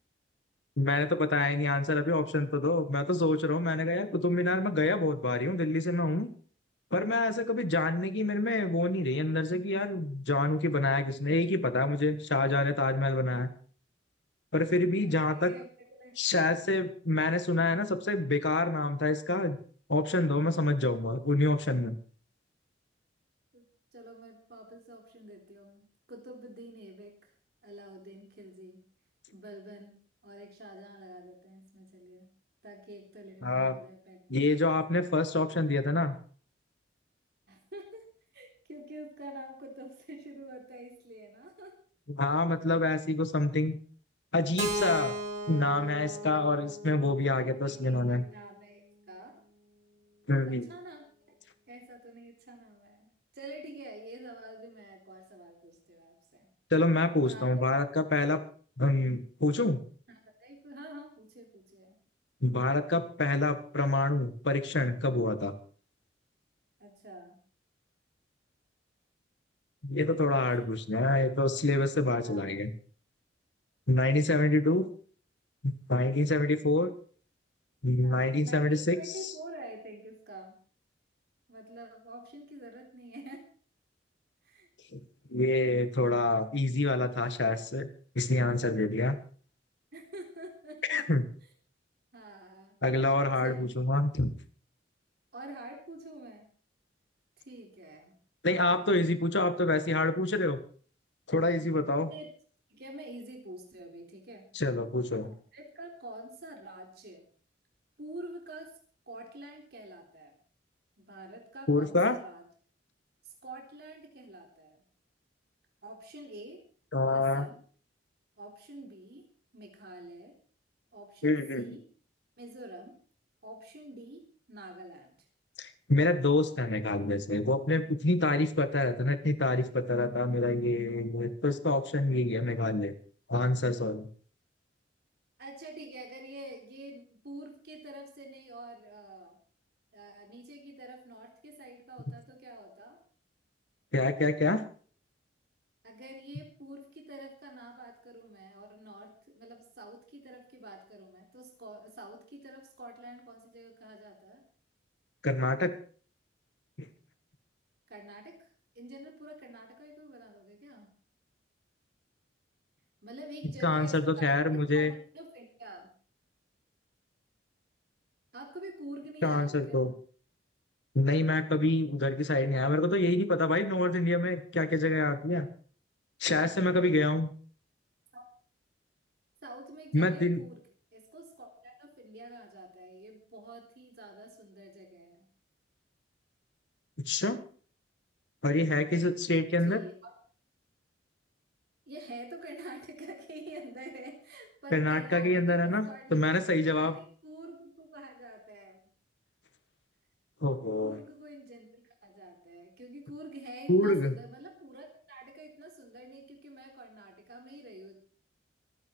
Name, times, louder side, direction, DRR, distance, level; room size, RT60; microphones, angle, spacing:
voice 1, 0.8-6.3 6.9-13.5 14.5-15.5 16.2-19.6 19.9-22.0 33.4-33.8 34.3-36.2 42.2-43.8 44.3-45.1 45.5-48.2 50.3-50.7 56.7-58.4 58.8-59.8 62.4-65.5 69.8-72.7 73.9-74.9 75.6-76.9 77.8-79.0 84.9-85.0 85.3-87.9 88.2-89.2 90.9-91.2 92.8-94.3 98.4-100.6 101.3-102.1 104.5-105.3 111.7-112.2 116.9-117.4 121.2-121.6 125.6-132.9 133.3-134.1 143.9-144.6 155.2-155.7 163.6-164.9 169.2-169.9 171.0-175.5 176.2-177.3 179.9-180.4 187.1-187.4 188.4-189.8 194.7-197.0 200.4-201.0 203.7-204.1, left 2 dB, 75° left, 10 dB, 1.8 m, -27 dB
voice 2, 15.0-15.7 16.0-16.2 23.5-23.6 23.9-27.3 27.6-28.8 29.3-30.0 30.2-32.3 32.6-34.2 37.5-38.0 38.3-41.7 47.4-49.3 50.7-51.4 51.7-53.1 53.3-56.5 57.2-57.6 60.4-62.0 66.8-67.4 70.1-70.7 72.2-72.5 76.0-76.4 78.0-80.5 81.5-83.4 84.4-84.7 89.9-91.0 92.1-92.8 93.4-93.5 95.3-96.5 97.5-98.2 102.1-102.3 102.7-104.4 105.2-107.2 108.0-108.7 109.1-110.4 111.0-112.4 113.2-114.8 115.8-116.6 117.1-117.6 118.4-119.2 119.5-120.3 120.9-121.8 122.4-122.9 123.4-124.2 124.5-125.1 135.4-139.4 139.9-143.0 145.8-154.4 157.9-160.9 163.0-165.9 168.3-169.9 178.1-178.2 179.4-180.6 180.9-185.3 189.5-190.1 191.9-196.1 196.7-198.8 200.8-208.0, right 1 dB, 60° right, 2 dB, 3.8 m, -47 dB
Keyboard (musical), 44.6-48.5, right 1 dB, 40° right, 2.4 m, -37 dB
25.0 x 9.6 x 4.6 m, 0.44 s
head